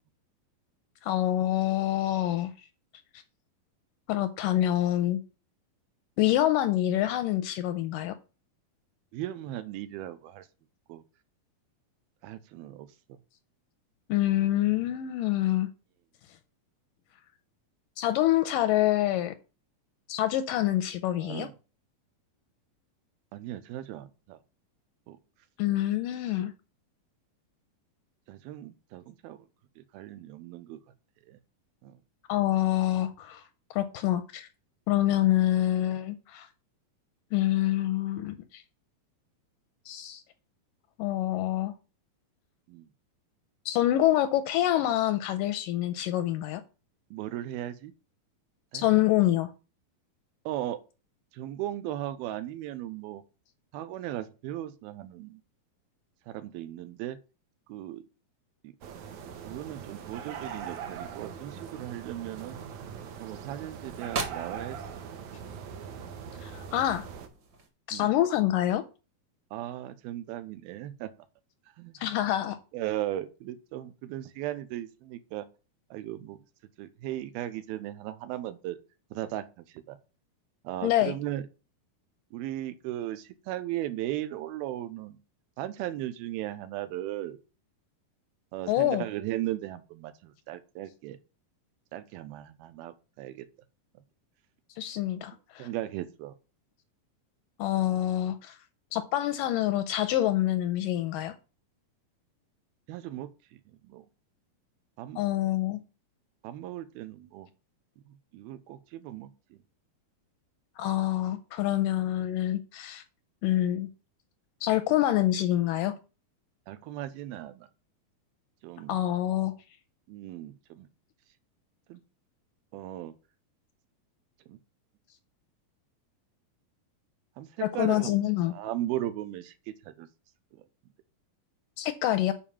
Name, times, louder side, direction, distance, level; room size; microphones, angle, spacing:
voice 1, 1.0-2.5 4.1-5.2 6.2-8.2 14.1-15.7 18.0-19.3 20.1-21.5 25.6-26.5 32.3-33.4 33.7-34.5 34.9-36.5 37.3-38.6 39.9-40.2 41.0-41.7 43.7-46.6 48.7-49.5 66.4-67.1 67.9-68.8 72.0-72.6 80.8-81.1 88.7-89.1 94.8-95.7 97.6-98.6 98.9-101.3 105.2-105.8 110.8-113.0 113.4-113.9 114.6-115.9 118.9-119.5 127.6-128.5 131.8-132.3, left 14 dB, 80° left, 2.0 m, -26 dB
voice 2, 9.1-10.5 10.9-11.0 12.2-13.2 21.2-21.5 23.3-24.4 25.1-25.2 26.4-26.5 28.3-29.5 29.8-30.8 31.3-31.4 31.8-32.0 42.7-42.9 47.1-47.9 48.7-49.0 50.5-50.8 51.3-53.2 53.7-55.4 56.3-57.2 57.7-58.1 58.6-58.7 59.4-62.6 63.2-64.8 67.9-68.1 69.5-71.1 71.8-71.9 72.7-75.5 75.9-76.4 76.8-78.8 79.1-80.0 80.6-81.5 82.3-85.2 85.6-87.4 88.5-91.2 91.9-93.5 95.6-96.4 102.9-104.1 105.0-105.2 106.4-107.5 108.1-109.6 116.7-117.7 118.6-119.0 120.1-120.9 121.9-122.0 122.7-123.1 124.5-124.6 127.4-128.2 128.5-130.1 130.5-130.6, right 13 dB, 90° right, 2.7 m, -37 dB
sound 1, 58.8-67.3, right 7 dB, 65° right, 1.9 m, -41 dB
sound 2, 60.0-67.7, right 4 dB, 40° right, 1.7 m, -44 dB
7.2 x 4.9 x 7.0 m
omnidirectional pair, 4.3 m